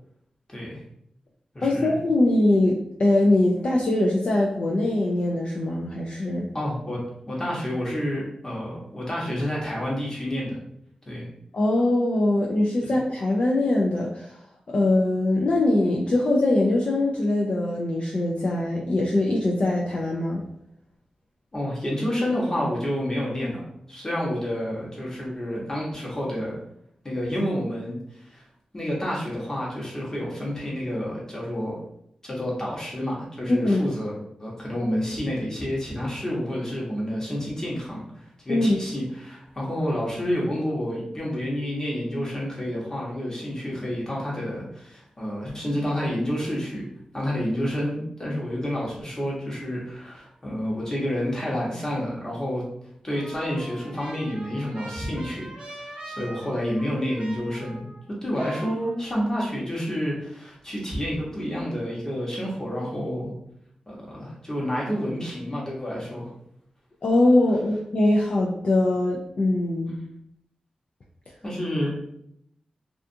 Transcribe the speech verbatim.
对，就哎，所是以你呃，你大学也是在国内念的是吗？还是？哦，我我大学我是呃，我大学是在台湾地区念的，对哦，你是在对。台湾念的，呃，那你之后在研究生之类的，你是在也是一直在台湾吗？哦，研究生的话我就没有念了，虽然我的就是当时候的那个，因为我们那个大学的话，就是会有分配那个叫做叫做导师嘛，就是负嗯责可能我们系内的一些其他事务，或者是我们的身心健康这个体嗯系。然后老师有问过我愿不愿意念研究生，可以的话，如果有兴趣，可以到他的呃，甚至到他的研究室去当他的研究生。但是我就跟老师说，就是呃，我这个人太懒散了，然后对专业学术方面也没什么兴趣。所以我后来也没有念研究生。就对我来说，上大学就是去体验一个不一样的一个生活，然后呃，就拿一个文凭嘛，对我来说。哦，OK，好的，嗯。但是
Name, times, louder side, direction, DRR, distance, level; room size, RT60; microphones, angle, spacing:
voice 1, 0.5-0.8 1.5-2.0 6.5-7.0 7.3-10.6 11.0-11.3 12.8-13.0 21.5-23.6 23.9-26.6 27.0-28.4 28.7-31.7 32.2-46.9 47.1-52.6 53.0-57.9 58.2-63.3 63.9-66.3 71.4-71.9, equal, 25° left, -4 dB, 1.0 m, -29 dB
voice 2, 1.6-6.5 11.5-14.4 14.7-20.4 33.6-33.9 38.5-38.8 67.0-70.0, left 1 dB, 60° left, -2 dB, 0.4 m, -22 dB
Trumpet, 53.1-58.1 58.3-59.3, right 1 dB, 55° right, 0.9 m, -42 dB
2.4 x 2.4 x 2.6 m, 0.73 s
wide cardioid pair, 70°, 2 cm